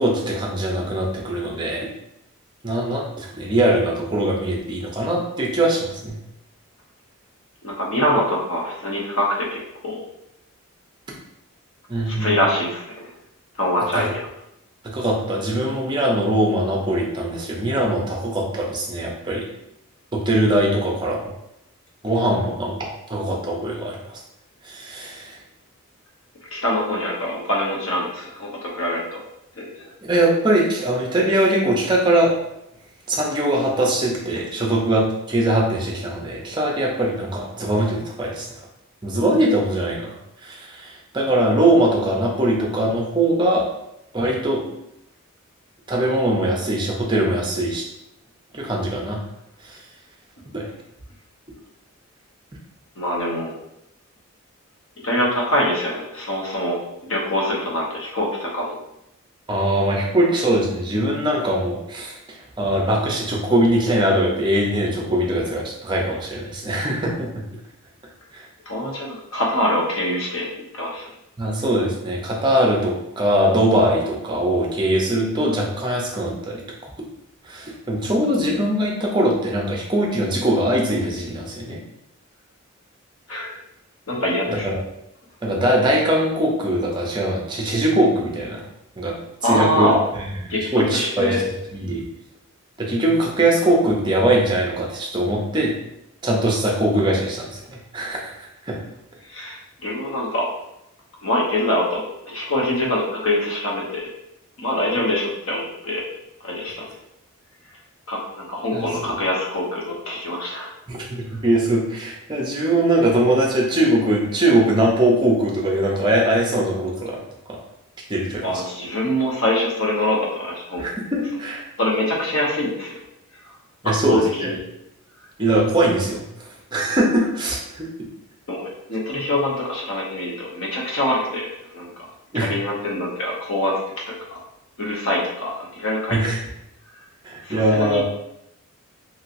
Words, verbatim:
ポーズって感じじゃなくなってくるので、ななんですかね、リアルなところが見えていいのかなっていう気はしますね。なんかミラノとかは普通に深くて結構きついらしいですね。友達相手は。高かった。自分もミラノ、ローマ、ナポリ行ったんですけど、ミラノ高かったですね、やっぱり。ホテル代とかから、ご飯もなんか高かった覚えがあります。北の方にあるからお金持ちなんですけど、他と比べると。やっぱりあのイタリアは結構北から産業が発達していって、所得が経済発展してきたので、北だけやっぱりなんかズバ抜けて高いですね。ズバ抜けてもじゃないかな。だからローマとかナポリとかの方が割と食べ物も安いし、ホテルも安いしっていう感じかな。やっぱりまあでも、イタリア高いですよね。そもそも旅行するとなんと飛行機とかも。ああ、まあ飛行機そうですね。自分なんかも、あ楽して直行便で行きたいなとか言って、エーエヌエー の直行便とかやつがちょっと高いかもしれないですね。友達はカタールを経由して行ってました。あ、そうですね。カタールとかドバイとかを経由すると若干安くなったりとか。でもちょうど自分が行った頃ってなんか飛行機の事故が相次いだ時期なんですよね。なんか嫌だから、なんか大大韓航空だから違う、チェジュ航空みたいなのが墜落、飛行機失敗した時に、結局格安航空ってやばいんじゃないのかってちょっと思って、ちゃんとした航空会社にしたんですよね。自分はなんか、まあいけんだろうと思って、飛行機時間の確率調べて、まあ大丈夫でしょって思って、あれでしたね。かなんか香港の格安航空を聞きました。自分もなんか友達は中国、中国南方航空とかいうなんかあやそうなところからとか来てるとか。自分も最初それ乗ろうかと思いました。それめちゃくちゃ安いんですよ。あ、そうですね。いや、だから怖いんですよ。ネットで評判とか調べてみるとめちゃくちゃ悪くて、なんか、何やってんだって高圧的とか、うるさいとか、いろいろ書いてる。いやー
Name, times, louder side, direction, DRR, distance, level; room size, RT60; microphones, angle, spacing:
voice 1, 0.0-1.9 2.6-6.2 11.9-12.4 13.9-14.1 14.8-19.4 20.1-21.3 22.0-24.2 24.6-25.4 30.0-32.3 33.1-38.5 39.0-40.2 40.4-43.7 44.1-44.6 45.9-47.8 48.5-49.2 49.6-49.8 50.5-50.7 59.5-67.5 68.3-68.5 71.4-76.9 77.4-81.8 84.5-84.8 85.4-88.6 89.0-89.2 89.4-91.4 91.7-92.0 92.8-95.7 96.2-98.8 108.7-108.9 110.9-117.2 117.5-117.6 118.1-118.6 120.8-121.6 123.8-124.5 125.4-126.2 126.7-127.9 132.3-132.5 136.1-136.4 137.2-138.0, right 1 dB, 20° right, -1 dB, 0.5 m, -21 dB
voice 2, 7.6-9.6 9.8-10.0 12.1-13.1 13.6-14.2 26.5-29.2 29.6-29.8 53.0-53.5 55.0-56.8 57.1-58.8 68.7-70.5 70.7-71.0 83.3-83.5 84.1-84.6 89.4-90.0 90.5-90.6 90.9-91.4 99.3-100.5 101.2-104.0 104.6-106.0 106.4-106.7 108.1-110.7 118.4-120.8 121.8-122.9 123.8-124.5 128.5-131.5 131.7-131.9 132.3-133.7 134.1-134.2 134.8-136.2 137.5-138.0, left 1 dB, 65° left, -3 dB, 0.8 m, -24 dB
3.0 x 2.8 x 2.5 m, 0.82 s
head